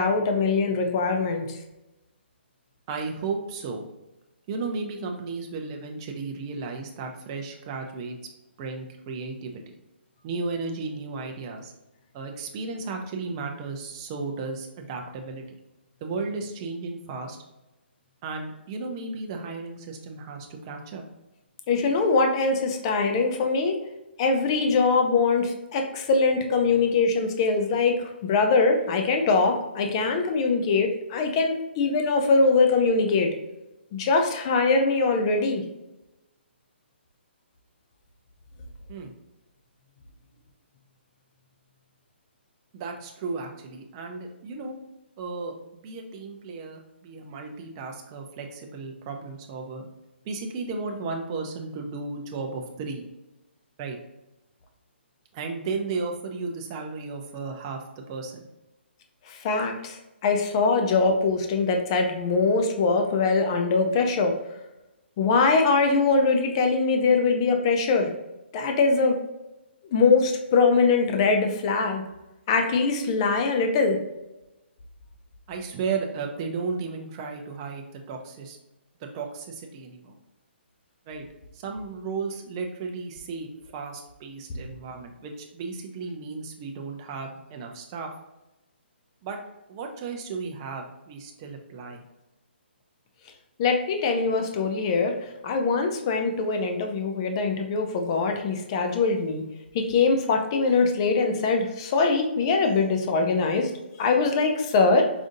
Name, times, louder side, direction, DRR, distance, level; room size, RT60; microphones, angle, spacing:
voice 1, 0.0-1.6 21.7-23.8 24.2-33.3 33.9-35.6 59.3-64.4 65.2-68.1 68.5-69.2 69.9-72.0 72.5-74.0 93.6-99.4 99.7-103.7 104.0-105.1, left 4 dB, 25° left, 4 dB, 0.5 m, -22 dB
voice 2, 2.9-3.9 4.5-8.2 8.6-9.6 10.2-11.7 12.1-15.6 16.0-17.4 18.2-21.0 38.9-39.1 42.7-44.8 45.2-49.8 50.2-53.0 53.8-54.0 55.3-58.5 75.5-78.6 79.0-80.2 81.1-81.3 81.5-88.1 89.2-89.4 89.7-92.0, right 4 dB, 20° right, 2 dB, 0.5 m, -34 dB
5.0 x 2.5 x 2.6 m, 0.99 s
hypercardioid pair, 165°, 6 cm